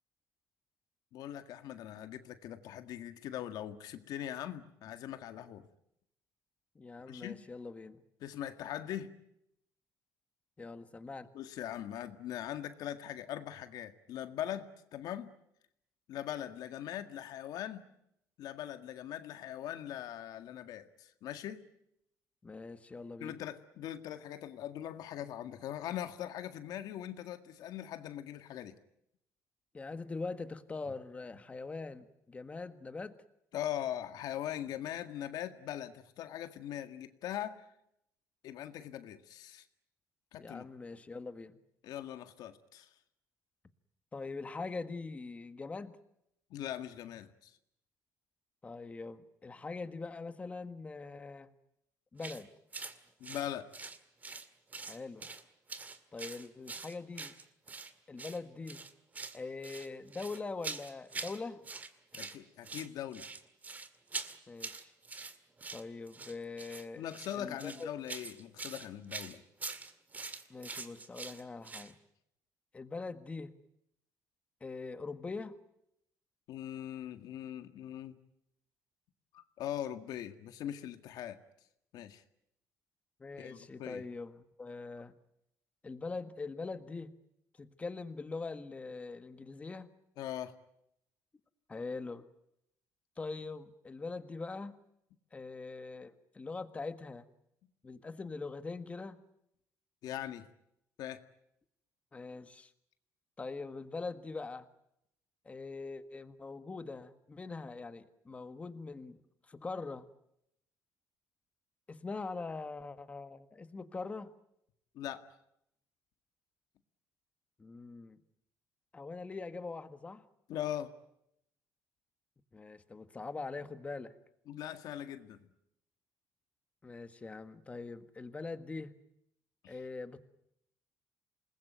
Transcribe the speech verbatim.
بقول لك يا احمد، انا جيت لك كده بتحدي جديد كده، ولو كسبتني يا عم هعزمك على القهوه. يا عم ماشي، ماشي. يلا بينا. تسمع التحدي؟ يلا سمعني. بص يا عم، عند- عندك ثلاث حاجات اربع حاجات: لا بلد، تمام؟ لا بلد، لا جماد، لا حيوان. لا بلد، لا جماد، لا حيوان، لا لا نبات، ماشي؟ ماشي يلا دول بينا. الثلاث دول الثلاث حاجات ال- دول اربع حاجات عندك. انا أنا هختار حاجه في دماغي وانت تقعد تسالني لحد ما اجيب الحاجه دي. يعني انت دلوقتي هتختار حيوان جماد نبات؟ اه، حيوان، جماد، نبات، بلد. هختار حاجه في دماغي، جبتها يبقى انت كده برنس. يا خدت عم نقطة. ماشي يلا بينا. يلا انا اخترت. طيب الحاجة دي جماد؟ لا مش جماد. طيب الحاجة دي بقى مثلا آه، بلد؟ بلد. حلو. طيب الحاجة دي، البلد دي آه، دولة ولا دولة؟ اكيد اكيد دولة. ماشي. طيب آه، مقصدك عن البلد. الدولة ايه؟ مقصدك عن الدولة. ماشي، بص أقول لك أنا على حاجة. البلد دي آه، أوروبية؟ مم، مم، مم. اه اوروبية بس مش في الاتحاد. ماشي. هي ماشي. اوروبية. طيب آه، البلد البلد دي بتتكلم باللغة ال- الإنجليزية؟ اه. حلو. طيب البلد دي بقى آه، اللغة بتاعتها بتتقسم للغتين كده؟ يعني فاهم. ماشي. طيب البلد دي بقى آه، موجودة منها، يعني موجود من في قارة اسمها على اسم القارة؟ لا. مم. هو أنا ليا إجابة واحدة صح؟ اه. ماشي. طب بتصعبها عليا، خد بالك. لا سهلة جدا. ماشي يا عم. طيب البلد دي آه،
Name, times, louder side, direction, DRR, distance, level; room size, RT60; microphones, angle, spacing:
voice 1, 1.1-5.7 7.1-7.4 8.2-9.1 11.3-15.3 16.1-17.9 18.4-21.6 23.2-28.8 33.5-37.6 38.4-39.6 40.3-40.7 41.8-42.9 46.5-47.5 53.2-53.7 62.2-63.3 67.0-69.4 76.5-78.1 79.3-81.4 81.9-82.2 83.4-84.0 90.2-90.5 100.0-100.5 101.0-101.2 115.0-115.3 120.5-120.9 124.5-125.5 129.6-129.7, left 11 dB, 75° left, 9 dB, 1.9 m, -41 dB
voice 2, 6.7-8.0 10.6-11.3 22.4-23.4 29.7-33.2 40.4-41.6 44.1-46.0 48.6-51.5 52.1-52.5 54.9-55.3 56.1-57.4 58.1-58.8 59.3-61.6 64.5-64.9 65.7-67.1 67.3-67.9 70.5-72.0 72.7-73.5 74.6-75.6 83.2-85.1 85.8-87.1 87.6-89.9 91.7-92.2 93.2-94.8 95.3-97.3 97.8-99.2 102.1-102.7 103.4-104.7 105.4-109.2 109.5-110.1 111.9-114.3 117.6-118.2 118.9-120.3 122.5-124.1 126.8-128.9 129.7-130.2, left 3 dB, 20° left, 10 dB, 1.6 m, -42 dB
Walking around in squishy shoes, 52.2-52.4 52.7-53.0 53.2-54.5 54.7-55.4 55.7-57.9 58.2-58.4 58.7-59.4 59.6-61.4 61.6-62.4 62.6-71.9, right 4 dB, 25° right, 1.9 m, -44 dB
27.5 x 20.5 x 9.3 m, 0.79 s
cardioid pair, 140°, 7 cm